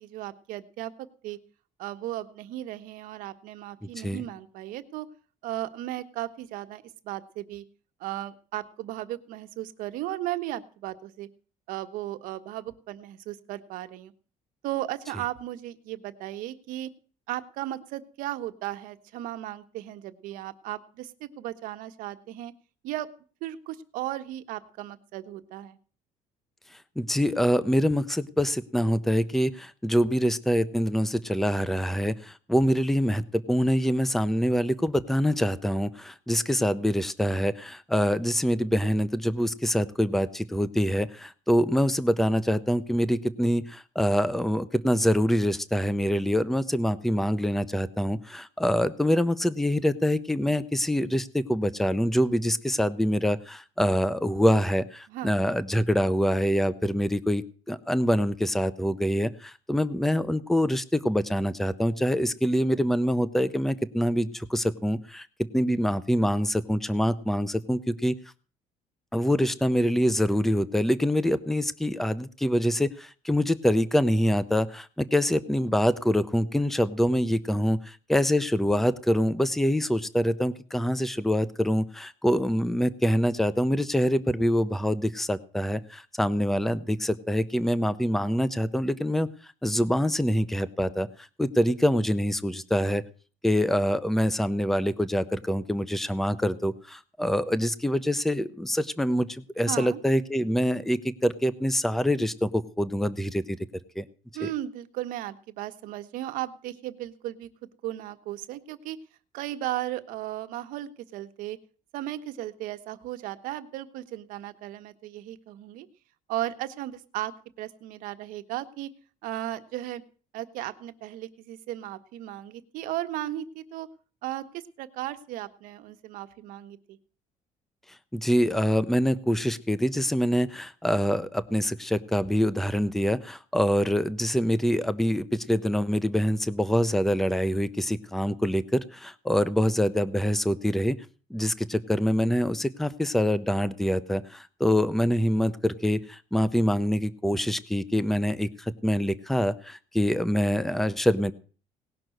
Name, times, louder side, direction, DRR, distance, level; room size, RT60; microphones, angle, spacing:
voice 1, 0.0-1.4 1.8-5.1 5.4-7.6 8.0-11.3 11.7-14.1 14.6-16.9 17.3-22.5 22.8-23.1 23.4-25.8 55.1-55.3 99.6-100.0 104.3-107.5 107.8-109.0 109.3-111.6 111.9-115.9 116.3-118.9 119.2-120.0 120.3-123.9 124.2-127.0, right 14 dB, 85° right, 9 dB, 1.3 m, -35 dB
voice 2, 27.0-65.3 65.5-68.1 69.1-89.3 89.6-91.1 91.4-93.0 93.4-103.6 104.0-104.1 104.4-104.5 128.1-141.0 141.3-151.3, equal, ahead, 15 dB, 0.6 m, -25 dB
18.5 x 6.2 x 7.8 m, 0.40 s
cardioid pair, 165°, 14 cm